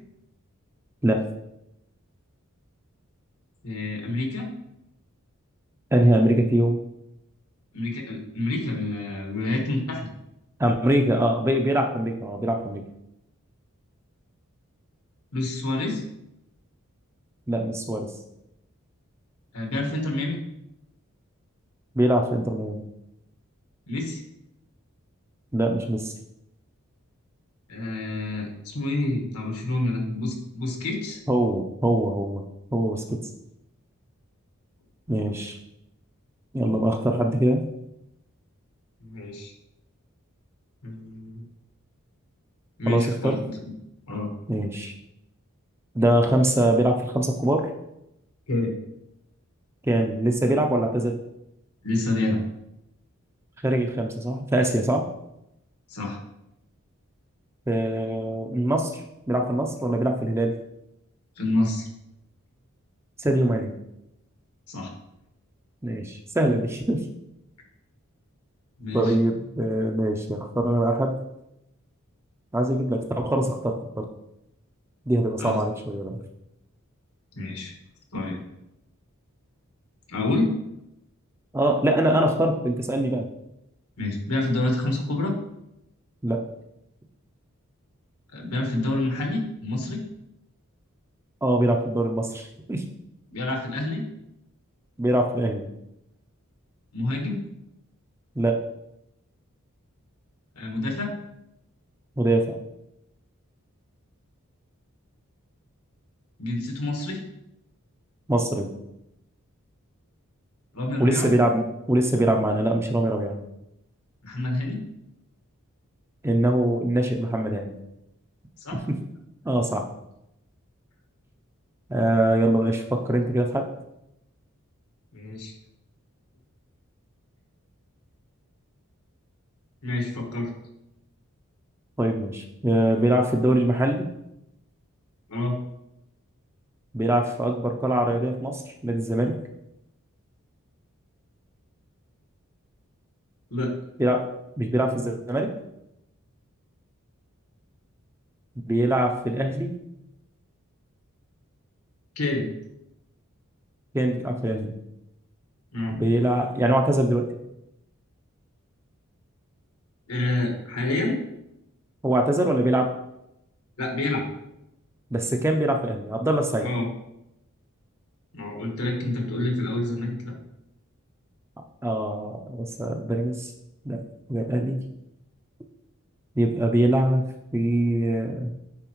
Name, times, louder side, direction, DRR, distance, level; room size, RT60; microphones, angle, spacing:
voice 1, 3.6-4.5 7.7-10.1 15.3-16.0 19.5-20.4 23.9-24.2 27.7-31.2 39.0-39.5 40.8-41.5 42.8-43.4 44.1-44.3 48.5-48.7 51.8-52.4 55.9-56.2 61.4-61.9 64.7-64.9 68.8-69.1 75.4-75.6 77.3-77.7 78.1-78.4 80.1-80.5 84.0-85.3 88.3-90.0 93.3-94.0 96.9-97.4 100.5-101.1 106.4-107.2 110.7-111.3 114.2-114.8 118.6-118.8 125.1-125.5 129.8-130.5 135.3-135.6 143.5-143.7 152.2-152.5 155.7-156.0 160.1-161.2 163.8-164.2 166.6-166.9 168.3-170.3, left 2 dB, 85° left, 2 dB, 1.5 m, -28 dB
voice 2, 5.9-6.8 10.6-12.8 17.5-18.1 22.0-22.8 25.5-26.1 31.3-32.4 32.7-33.2 35.1-35.6 36.5-37.6 42.9-43.4 44.5-44.9 45.9-47.7 49.8-51.2 53.6-55.1 57.7-60.5 63.2-63.7 65.8-67.0 68.9-71.2 72.5-74.1 75.1-76.2 81.5-83.3 86.2-86.4 91.4-92.8 95.0-95.7 98.4-98.6 102.2-102.6 108.3-108.7 111.0-113.4 116.2-117.7 118.7-119.1 119.4-119.8 121.9-123.6 132.0-134.1 136.9-139.4 144.0-144.3 144.6-145.5 148.7-149.7 153.9-154.7 155.9-157.3 162.0-162.9 165.1-166.7 171.8-173.5 173.8-174.0 174.3-174.8 176.4-177.3 177.5-178.5, right 1 dB, 10° right, 3 dB, 0.5 m, -23 dB
9.2 x 4.3 x 3.0 m, 0.85 s
head